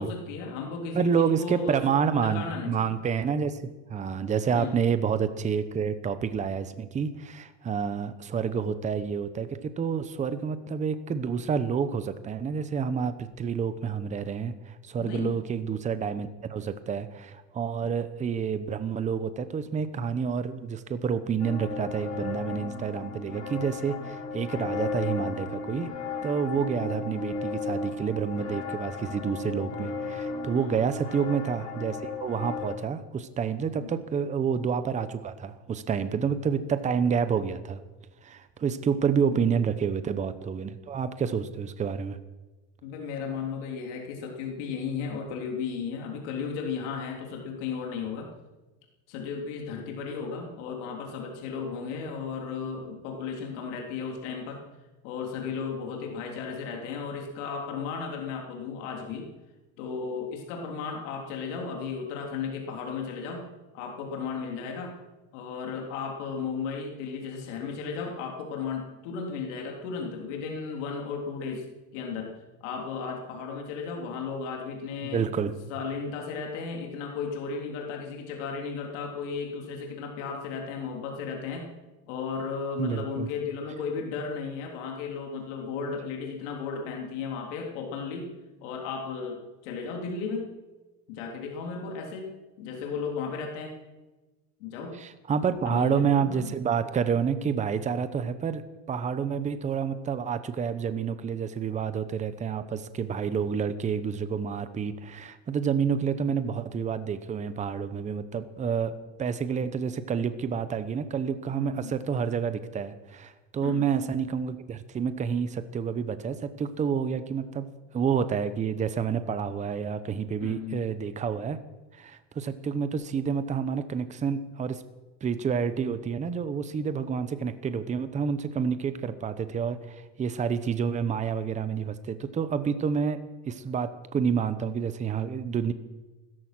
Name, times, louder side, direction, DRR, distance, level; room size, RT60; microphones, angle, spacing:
voice 1, 0.0-1.8 2.1-2.9 4.5-4.7 15.0-15.4 17.8-17.9 26.7-26.9 30.5-30.9 33.7-33.9 39.2-39.5 42.8-48.3 49.1-54.6 55.0-59.3 59.8-63.5 63.7-65.0 65.3-71.7 71.9-72.3 72.6-75.2 75.7-81.7 82.1-88.3 88.6-90.5 91.1-92.3 92.6-93.7 94.6-95.0 95.6-96.5 111.5-111.9 113.6-113.9 120.4-120.9, left 5 dB, 90° left, 1 dB, 3.5 m, -35 dB
voice 2, 0.9-25.9 26.2-37.8 38.2-42.2 75.1-75.5 82.8-83.3 95.0-98.6 98.9-108.9 109.2-117.6 117.9-121.6 121.9-124.8 125.2-133.2 133.4-135.7, right 6 dB, 20° right, 12 dB, 0.9 m, -29 dB
sound 1, 21.4-32.8, left 4 dB, 70° left, 5.7 m, -35 dB
16.0 x 14.0 x 6.1 m, 1.1 s
cardioid pair, 150°, 35 cm